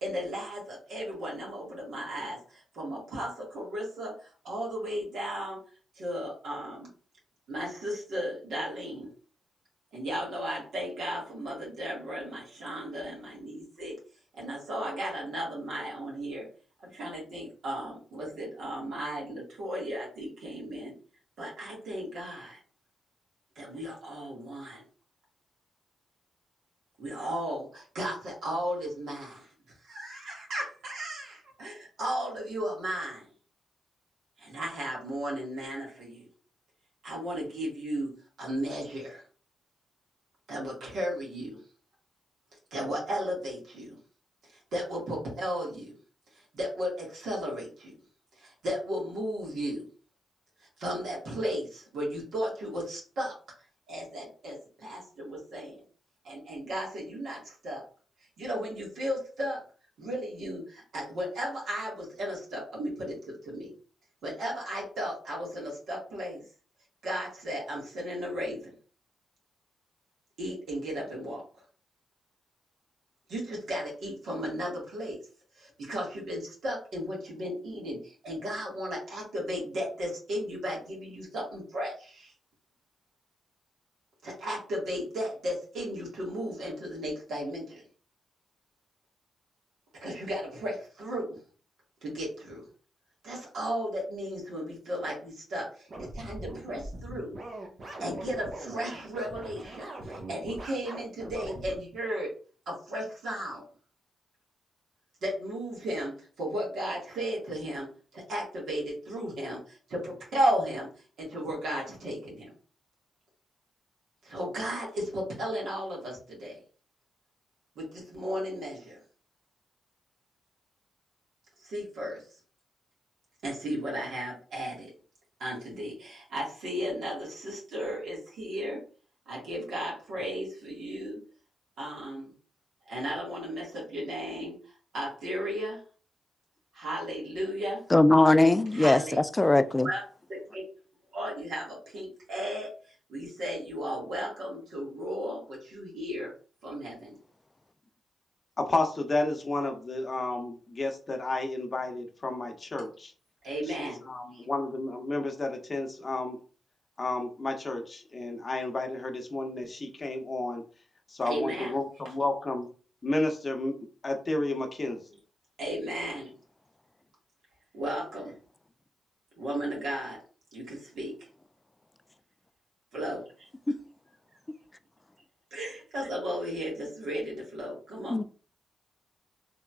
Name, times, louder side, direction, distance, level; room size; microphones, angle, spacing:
voice 1, 0.0-5.6 6.0-6.9 7.5-9.1 9.9-14.0 14.3-16.5 16.8-20.9 21.4-22.6 23.6-24.8 27.0-29.5 29.8-33.3 34.4-36.3 37.0-39.2 40.5-41.6 42.7-44.0 44.7-46.0 46.3-47.9 48.4-49.9 50.8-53.3 53.9-55.8 56.2-57.8 58.4-59.6 60.0-63.7 64.2-66.4 67.0-68.7 70.4-71.4 73.3-75.2 75.6-82.3 84.2-87.9 90.0-91.4 92.0-92.6 93.2-95.9 96.1-97.4 98.0-102.4 102.7-103.7 105.2-110.9 111.2-112.5 114.2-116.6 117.8-119.0 121.6-122.3 123.4-124.9 125.4-128.8 129.3-131.2 131.8-132.3 132.9-134.6 134.9-135.8 136.7-137.8 138.7-139.2 139.8-140.0 140.5-140.6 141.1-142.7 143.1-146.3 146.6-147.2 153.4-154.0 154.3-154.5 161.2-161.7 165.6-166.3 167.7-168.3 169.4-170.2 170.5-171.2 172.9-173.5 175.5-178.2, equal, 75° right, 1.7 m, -35 dB
sound 1, 95.9-101.8, right 1 dB, 55° right, 1.1 m, -41 dB
voice 2, 137.9-139.9 178.1-178.2, left 2 dB, 20° left, 0.3 m, -21 dB
voice 3, 148.6-153.1 153.7-153.8 154.0-156.4 157.0-160.6 161.1-162.7 163.0-163.8 164.0-165.0, left 2 dB, 40° left, 0.8 m, -31 dB
3.4 x 2.9 x 2.3 m
supercardioid pair, 45°, 0 cm